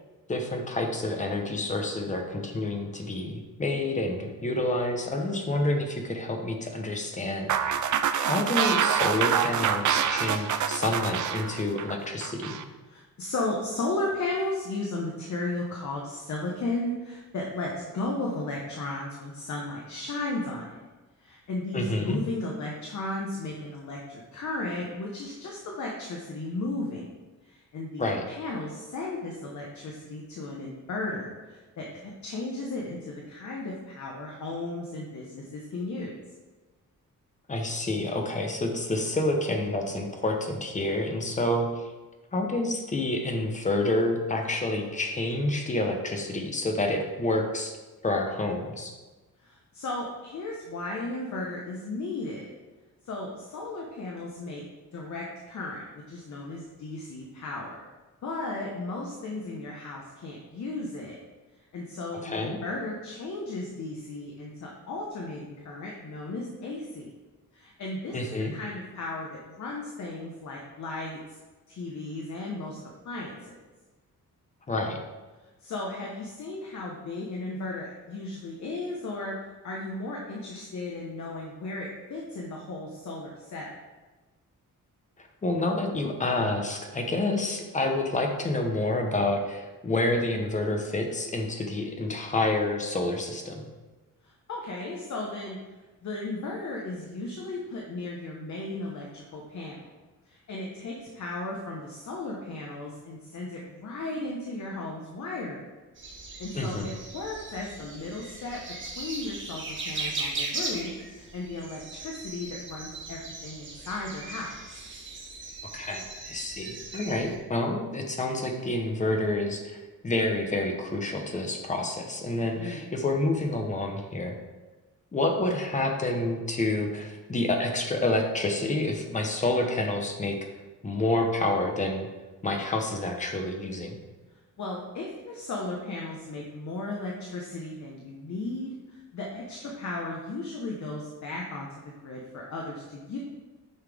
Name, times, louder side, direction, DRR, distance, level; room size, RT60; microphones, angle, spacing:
voice 1, 0.3-7.8 8.2-12.6 21.7-22.2 28.0-28.2 37.5-41.8 42.3-47.8 48.0-48.9 62.2-62.6 68.1-68.5 74.7-75.0 85.4-93.7 106.5-106.9 115.7-124.3 125.1-130.4 130.8-132.1 132.4-134.0, left 2 dB, 20° left, 3 dB, 0.9 m, -28 dB
sound 1, 7.5-12.6, right 8 dB, 65° right, 0.5 m, -26 dB
voice 2, 12.8-20.8 21.2-27.1 27.4-36.1 49.4-52.5 53.0-54.6 54.9-57.8 58.2-61.2 61.7-67.1 67.5-71.4 71.7-72.8 73.0-73.6 75.6-79.3 79.6-83.7 94.5-95.6 96.0-99.9 100.3-105.6 106.4-114.8 122.6-122.9 134.3-141.7 142.0-143.2, left 2 dB, 60° left, -1 dB, 1.1 m, -35 dB
sound 2, 106.0-117.3, right 3 dB, 35° right, 1.3 m, -38 dB
9.7 x 5.6 x 3.5 m, 1.2 s
wide cardioid pair, 175°, 32 cm